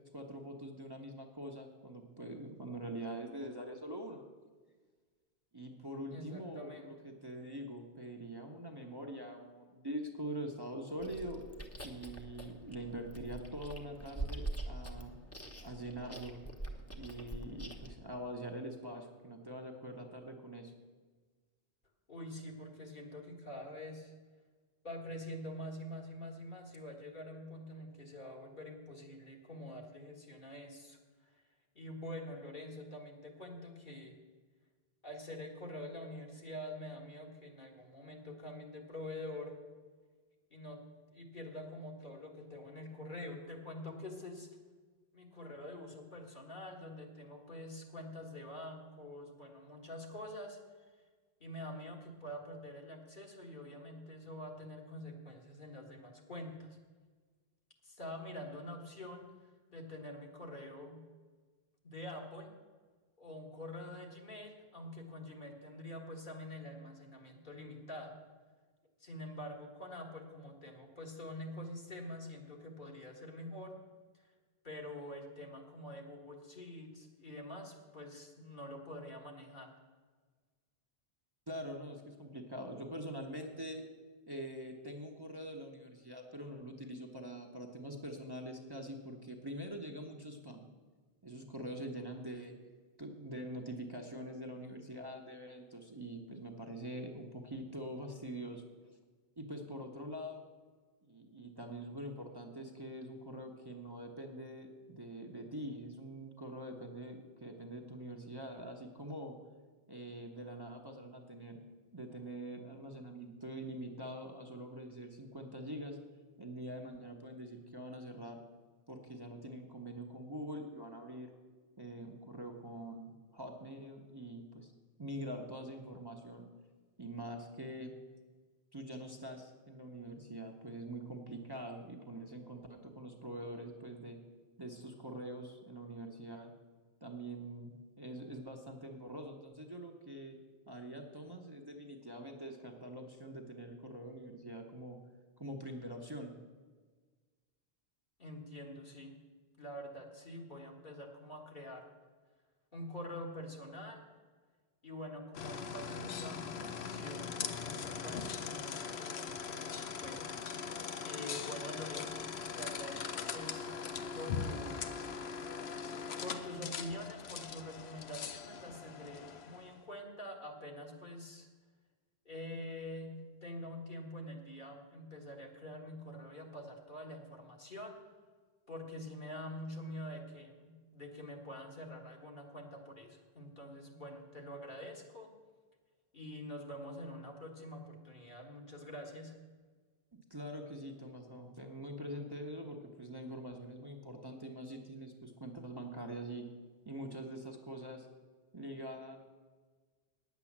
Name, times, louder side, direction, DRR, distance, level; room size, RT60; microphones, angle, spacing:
voice 1, 0.1-4.2 5.5-11.5 11.8-15.2 15.6-16.4 16.9-20.7 81.5-83.8 84.3-90.7 91.2-92.5 93.0-98.6 99.4-100.4 101.0-109.4 109.9-111.6 111.9-116.0 116.4-118.4 118.9-121.3 121.8-124.7 125.0-126.5 127.0-128.0 128.7-134.2 134.6-136.5 137.0-140.4 140.7-145.0 145.4-146.3 190.1-196.4 196.9-198.1 198.5-199.2, right 1 dB, 25° right, 1 dB, 0.9 m, -44 dB
voice 2, 6.1-6.9 22.1-24.1 24.8-31.4 31.8-34.2 35.0-39.6 40.5-40.8 41.1-44.5 45.1-50.6 51.4-56.8 57.8-61.0 61.8-62.5 63.2-68.2 69.0-73.8 74.1-74.3 74.6-79.7 148.2-149.1 149.6-151.8 152.7-154.1 154.8-160.2 160.6-163.7 164.1-165.0 166.2-171.5 172.3-173.2 173.4-178.0 178.7-185.3 186.1-189.3, left 1 dB, 50° left, 0 dB, 1.8 m, -46 dB
Chewing mastication, 11.0-18.0, right 2 dB, 15° left, 1.0 m, -44 dB
sound 1, 155.3-169.8, left 6 dB, 80° left, 1.0 m, -41 dB
9.8 x 8.2 x 7.2 m, 1.4 s
omnidirectional pair, 1.1 m